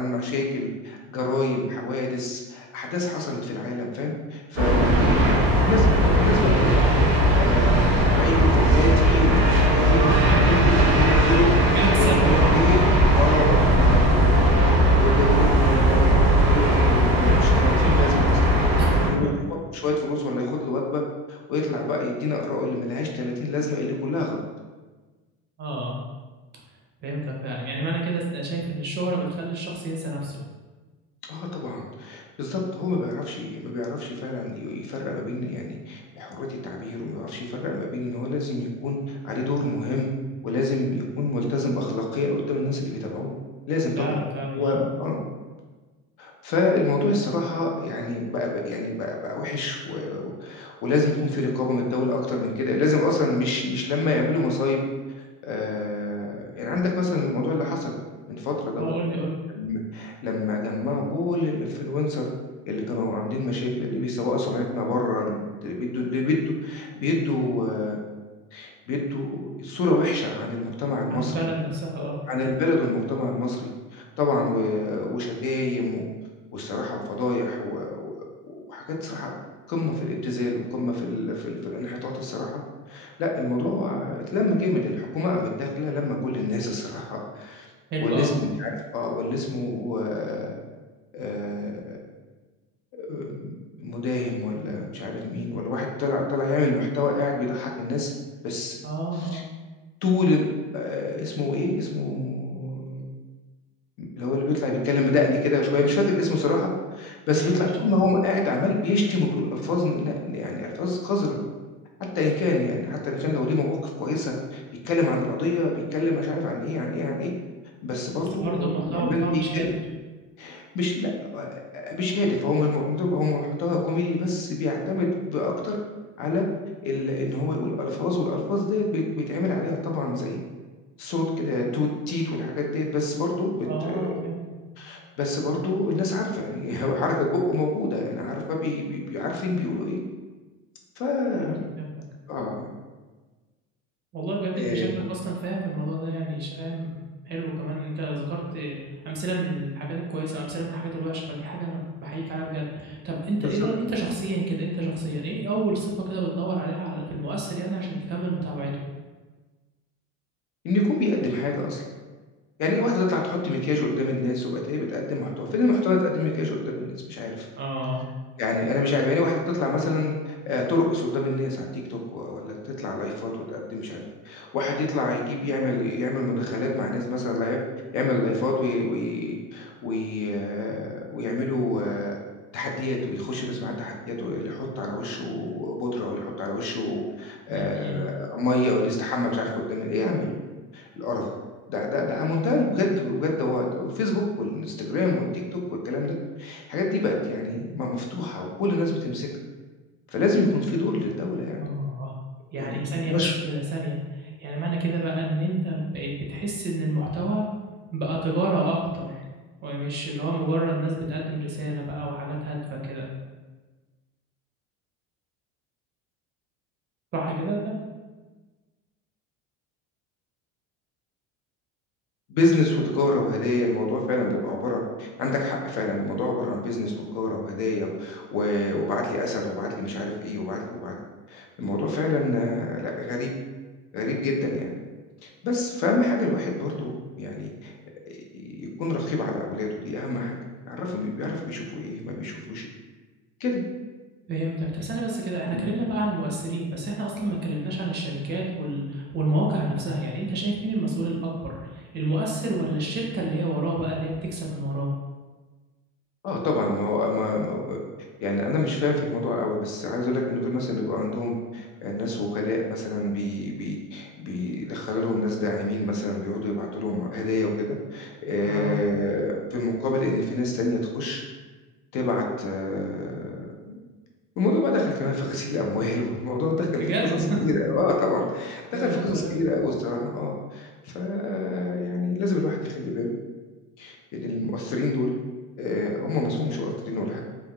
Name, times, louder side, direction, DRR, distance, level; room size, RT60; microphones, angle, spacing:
voice 1, 0.0-11.5 12.0-12.8 13.1-14.6 15.0-18.6 19.0-21.0 21.3-24.4 31.3-40.1 40.4-43.3 43.7-44.2 44.5-45.2 46.2-54.8 55.2-57.9 58.3-58.9 59.5-62.2 62.7-68.0 68.5-71.4 72.0-76.0 76.5-78.1 78.4-79.3 79.7-82.6 82.9-87.7 88.0-90.6 91.1-92.0 92.9-93.5 93.8-98.1 98.4-98.8 99.1-99.4 100.0-100.5 100.7-103.1 104.2-111.4 112.1-117.3 117.8-119.7 120.4-125.8 126.2-126.4 126.8-130.4 131.0-134.2 134.8-140.0 141.0-141.6 142.3-142.7 144.5-145.0 153.4-153.6 160.6-161.8 162.6-167.5 168.4-177.6 177.9-182.2 182.5-190.4 190.7-191.3 191.7-199.3 200.1-201.7 202.5-203.3 222.3-230.9 231.3-233.3 233.9-234.7 235.2-237.7 238.1-240.3 240.7-242.6 243.4-243.6 245.5-245.7 256.2-257.8 258.2-267.7 267.9-271.2 271.9-273.8 274.4-283.2 283.8-285.2 285.6-287.2, left 2 dB, 60° left, 1 dB, 0.6 m, -27 dB
sound 1, 4.6-19.1, right 1 dB, 90° right, 0.9 m, -18 dB
voice 2, 10.1-10.8 11.3-12.7 18.8-19.3 25.6-26.0 27.0-30.4 44.0-44.8 58.8-59.3 71.1-72.2 87.9-88.3 98.8-99.4 107.3-107.7 118.3-119.7 133.7-134.4 141.4-141.9 144.1-148.8 149.0-158.8 167.6-168.0 187.5-188.0 201.6-202.1 202.5-207.5 207.9-209.2 209.6-213.1 217.1-217.7 244.3-254.9 268.5-268.7 276.8-277.5 278.7-279.4, right 2 dB, 35° right, -1 dB, 0.5 m, -29 dB
3.3 x 2.3 x 2.2 m, 1.3 s
cardioid pair, 130°, 32 cm